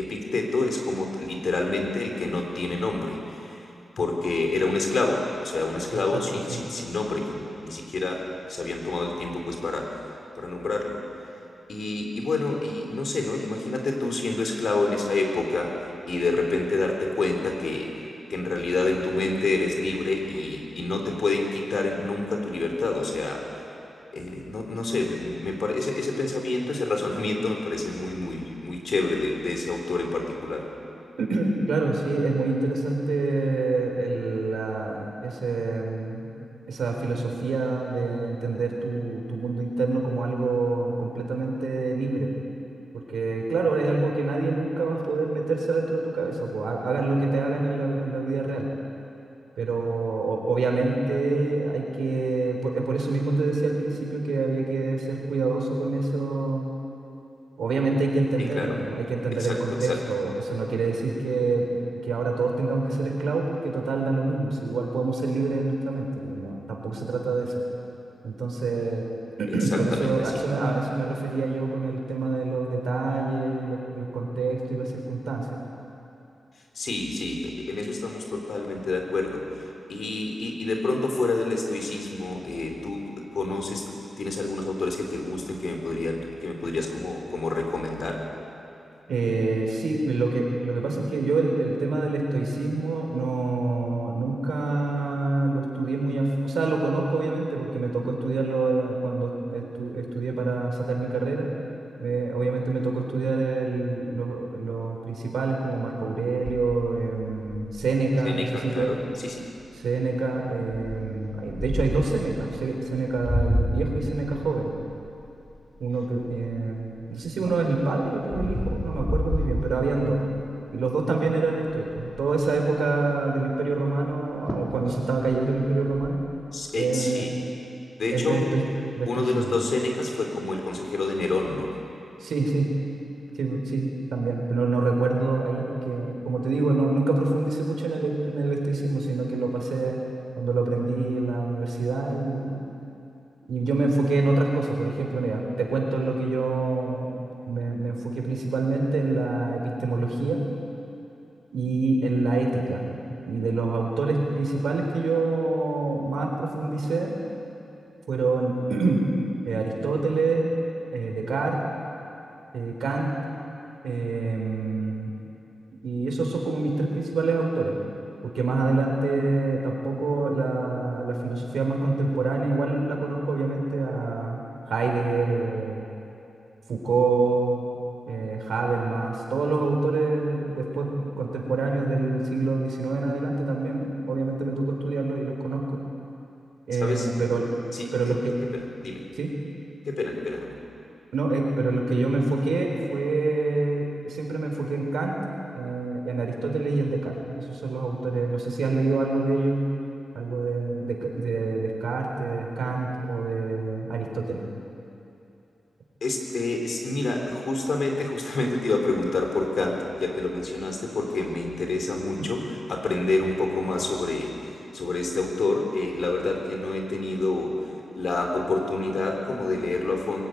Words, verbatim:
Epicteto es como literalmente el que no tiene nombre, porque era un esclavo, o sea, un esclavo sin, sin, sin nombre, ni siquiera se habían tomado el tiempo pues para, para nombrarlo. Y, y bueno, y no sé, ¿no? Imagínate tú siendo esclavo en esa época y de repente darte cuenta que, que en realidad en tu mente eres libre y, y no te pueden quitar nunca tu libertad, o sea, eh, no, no sé, me parece, ese pensamiento, ese razonamiento me parece muy, muy, muy chévere de, de ese autor en particular. Claro, sí, es muy interesante el, la, ese, esa filosofía de entender tu, tu mundo interno como algo completamente libre, porque claro, es algo que nadie nunca va a poder meterse dentro de tu cabeza, pues hagan lo que te hagan en la, en la vida real, pero obviamente hay que, porque por eso mismo te decía al principio que había que ser cuidadoso con eso. Obviamente hay que entender, sí, claro. hay que entender exacto, el contexto, exacto. Eso no quiere decir que, que ahora todos tengamos que ser esclavos, porque total da lo mismo, si igual podemos ser libres en nuestra mente, no, tampoco se trata de eso. Entonces, eso, a, eso, a eso me refería yo con el tema de los detalles, el contexto y las circunstancias. Sí, sí, en eso estamos totalmente de acuerdo. Y, y, y de pronto fuera del estoicismo, eh, tú conoces, tienes algunos autores que te gusten que me, podrían, que me podrías como, como recomendar. Eh, sí, lo que, lo que pasa es que yo el, el tema del estoicismo no, nunca lo estudié muy a fondo, o sea, lo conozco obviamente porque me tocó estudiarlo cuando estu, estudié para sacar mi carrera, eh, obviamente me tocó estudiar el, los, los principales como Marco Aurelio, eh, Séneca, Séneca, ¿sí? Claro, sí, sí. Séneca, eh, de hecho hay dos Sénecas, Séneca viejo y Séneca joven. Uno que, eh, no sé si uno es el padre o otro el hijo, no me acuerdo muy bien, pero habían dos. Y los dos también eran estoicos. Toda esa época del Imperio Romano, o cuando se estaba cayendo el Imperio Romano. Sí, eh, sí. De hecho, de, de uno de los dos Sénecas fue como el consejero de Nerón, ¿no? Sí, sí, sí, sí también. Pero no recuerdo ahí que, como te digo, no, nunca profundicé mucho en el, en el estoicismo, sino que lo pasé cuando lo aprendí en la universidad. Y, y yo me enfoqué en otras cosas, por ejemplo, mira, te cuento en lo que yo me, me enfoqué principalmente en la epistemología y en la ética. Y de los autores principales que yo más profundicé fueron eh, Aristóteles, eh, Descartes, eh, Kant, eh, y esos son como mis tres principales autores, porque más adelante tampoco la, la filosofía más contemporánea, igual la conozco obviamente a Heidegger, Foucault, eh, Habermas, todos los autores después contemporáneos del siglo diecinueve en adelante también, obviamente me tocó estudiarlos y los conozco. Eh, ¿Sabes? Pero, sí, pero los que, dime. ¿Sí? Qué pena, qué pena. No, eh, pero lo que yo me enfoqué fue, siempre me enfoqué en Kant, eh, en Aristóteles y en Descartes. Esos son los autores, no sé si han leído algo de ellos, algo de, de, de Descartes, de Kant o de Aristóteles. Este, mira, justamente, justamente te iba a preguntar por Kant, ya que lo mencionaste, porque me interesa mucho aprender un poco más sobre, sobre este autor. Eh, la verdad que no he tenido la oportunidad como de leerlo a fondo.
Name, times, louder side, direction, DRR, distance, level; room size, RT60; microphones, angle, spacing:
voice 1, 0.0-3.6 4.0-10.0 10.4-11.0 11.7-15.7 16.1-17.9 18.3-23.6 24.1-30.7 58.4-58.8 59.4-59.6 59.9-60.0 69.7-70.4 76.8-79.4 79.9-83.8 84.2-88.2 108.2-109.5 126.5-127.3 128.0-128.5 129.1-131.7 186.8-187.1 187.7-188.2 188.5-189.1 189.9-190.6 206.0-212.4 212.7-214.3 214.7-217.5 217.9-220.3, left 3 dB, 65° left, 2 dB, 4.0 m, -28 dB
voice 2, 31.2-36.3 36.7-42.3 43.1-48.7 49.6-56.7 57.6-61.7 62.0-67.5 68.2-69.1 69.4-75.4 89.1-101.5 102.0-108.9 109.8-114.7 115.8-120.2 120.7-126.2 126.7-127.3 128.1-128.6 128.9-129.6 132.2-132.7 133.4-140.0 140.4-142.6 143.5-147.1 147.5-150.4 151.5-153.0 153.3-157.1 158.1-159.0 159.4-160.5 160.9-161.6 162.5-163.1 163.8-165.1 165.8-167.8 168.3-174.4 174.7-175.8 176.7-177.6 178.1-185.8 186.7-187.5 187.9-188.3 189.2-189.3 191.1-195.2 195.5-199.6 200.1-204.4 212.2-212.3, right 3 dB, 90° right, 1 dB, 3.9 m, -26 dB
sound 1, 106.4-107.9 108.5-108.6 108.8-109.0 109.6-109.9 110.7-112.2 112.9-116.8 117.2-120.3 120.7-121.0 121.3-121.4 121.6-122.4 124.1-124.2 124.5-124.8 125.1-126.1, left 1 dB, 20° left, 4.5 m, -30 dB
23.5 x 16.5 x 9.4 m, 2.8 s
wide cardioid pair, 90°, 0 cm